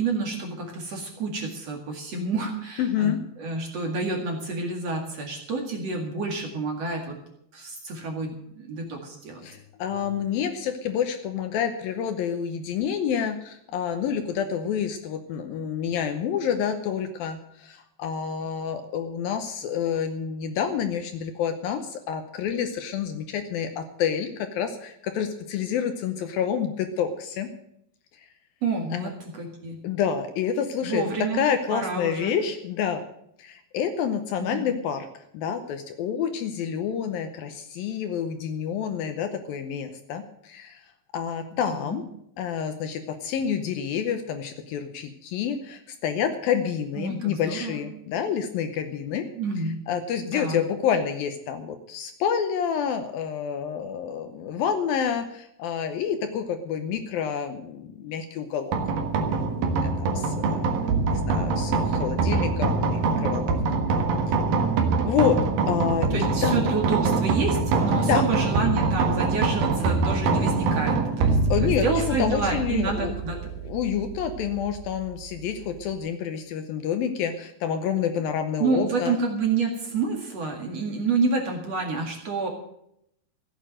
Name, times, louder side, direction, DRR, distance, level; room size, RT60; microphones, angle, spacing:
voice 1, 0.0-7.2 7.5-9.4 28.6-29.8 30.8-31.4 31.7-32.3 34.4-34.6 41.5-42.0 47.0-47.8 49.3-49.8 50.2-50.6 66.1-73.4 78.6-82.5, right 4 dB, 45° right, 1 dB, 2.6 m, -29 dB
voice 2, 2.8-3.2 9.4-27.5 28.2-28.3 28.9-29.1 29.8-33.0 33.4-40.8 41.1-42.0 42.4-49.3 49.9-58.8 59.2-60.6 61.1-63.6 64.3-64.4 65.0-66.6 68.0-68.3 71.5-73.2 73.7-79.2, left 8 dB, 70° left, 8 dB, 2.4 m, -28 dB
sound 1, 58.7-75.9, right 4 dB, 65° right, 3.0 m, -25 dB
15.5 x 9.0 x 7.7 m, 0.75 s
omnidirectional pair, 4.8 m